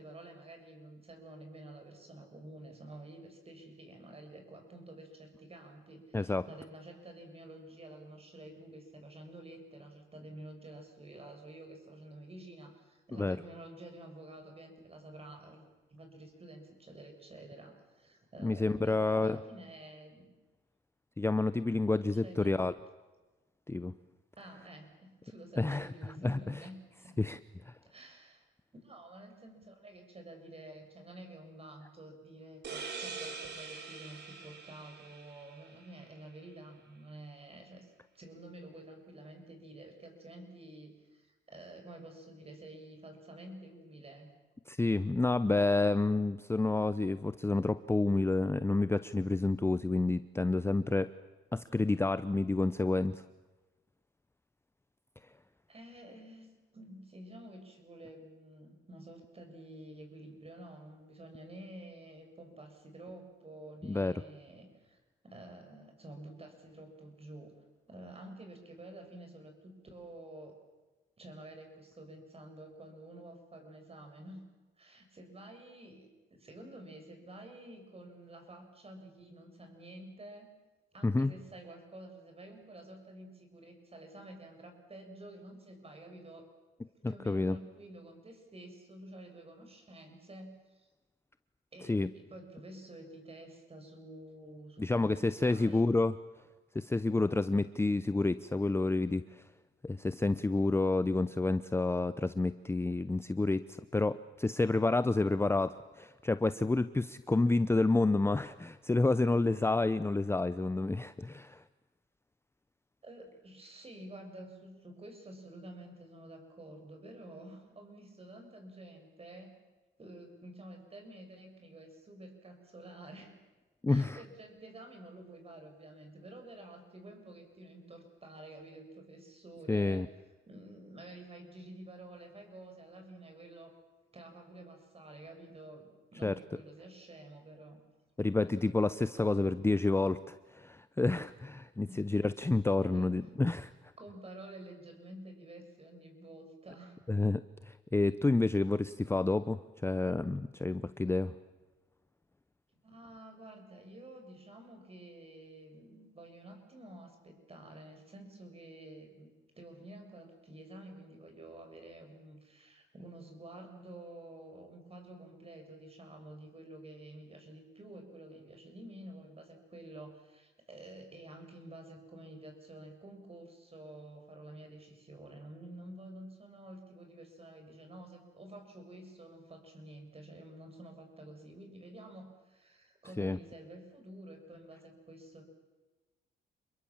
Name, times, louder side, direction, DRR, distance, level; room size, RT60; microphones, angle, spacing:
voice 1, 0.0-20.3 21.9-22.6 24.4-27.2 27.8-28.5 28.8-44.3 55.7-67.5 67.9-70.6 71.2-74.5 74.8-80.5 80.9-86.5 87.1-90.9 91.7-95.8 113.0-119.5 120.0-123.4 123.9-130.1 130.5-133.7 134.1-137.8 139.2-139.7 141.9-142.1 142.7-143.3 144.0-147.0 152.8-185.4, right 1 dB, 30° right, 5 dB, 7.2 m, -50 dB
voice 2, 6.1-6.5 13.2-13.4 18.4-19.4 21.2-22.7 23.7-23.9 25.6-25.9 26.2-26.5 27.2-27.4 27.7-27.8 44.7-51.1 51.5-53.2 63.8-64.1 81.0-81.3 87.3-87.6 91.9-92.1 94.8-96.2 96.7-99.4 99.8-111.6 123.8-124.2 129.7-130.1 136.2-136.3 138.2-143.7 147.1-147.4 147.7-151.3 183.2-183.4, left 2 dB, 10° left, 13 dB, 0.7 m, -29 dB
sound 1, 32.6-36.1, right 5 dB, 60° right, 4.3 m, -44 dB
28.5 x 22.0 x 7.4 m, 1.2 s
cardioid pair, 90°, 20 cm